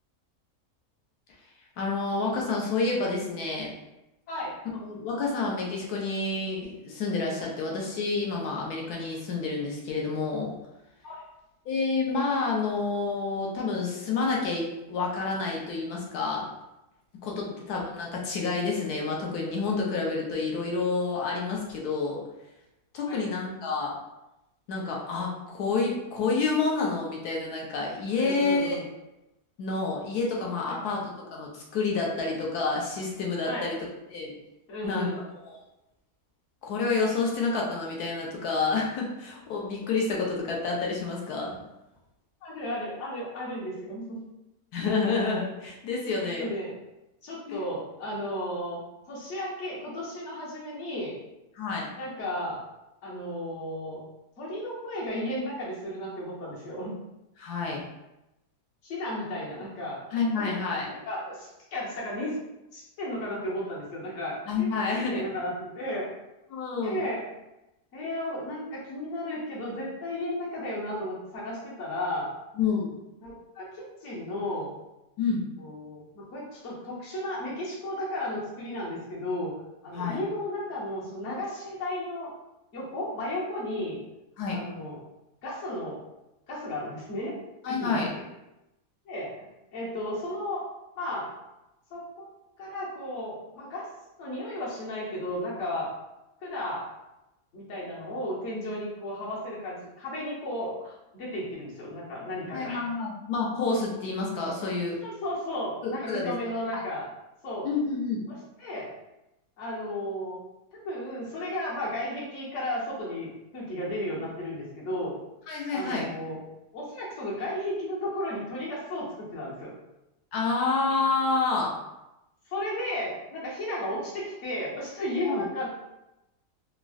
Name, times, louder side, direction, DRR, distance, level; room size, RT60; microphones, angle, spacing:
voice 1, 1.8-3.7 4.7-10.5 11.7-16.5 17.2-22.2 22.9-23.9 24.7-28.8 29.6-33.8 34.1-34.3 34.8-35.5 36.6-41.6 44.7-46.5 47.5-47.6 51.6-51.9 57.4-57.8 60.1-60.9 64.5-65.2 66.5-67.0 72.6-72.9 75.2-75.4 79.9-80.2 84.4-84.6 87.6-88.1 102.5-105.0 105.8-106.3 107.6-108.2 115.5-116.1 120.3-121.8 125.2-125.5, left 4 dB, 75° left, -2 dB, 1.2 m, -29 dB
voice 2, 28.2-28.9 30.7-30.9 33.5-33.7 34.7-35.2 42.4-44.3 46.2-46.7 47.2-48.8 49.1-51.1 52.0-52.6 53.0-54.0 54.4-57.0 58.8-60.0 60.3-60.5 61.1-62.3 62.7-66.1 66.8-67.2 67.9-72.3 73.2-74.7 75.6-82.3 82.7-84.0 84.5-85.0 85.4-86.0 86.5-87.3 87.7-88.2 89.1-90.6 90.9-91.3 91.9-92.3 92.6-93.9 94.2-95.9 96.4-96.8 97.5-102.8 105.0-107.0 107.4-107.7 108.3-108.9 109.6-110.4 110.7-113.3 113.5-115.2 115.7-116.4 116.7-119.7 122.5-125.7, left 1 dB, 55° left, -5 dB, 1.1 m, -34 dB
3.6 x 2.0 x 2.4 m, 0.93 s
omnidirectional pair, 1.7 m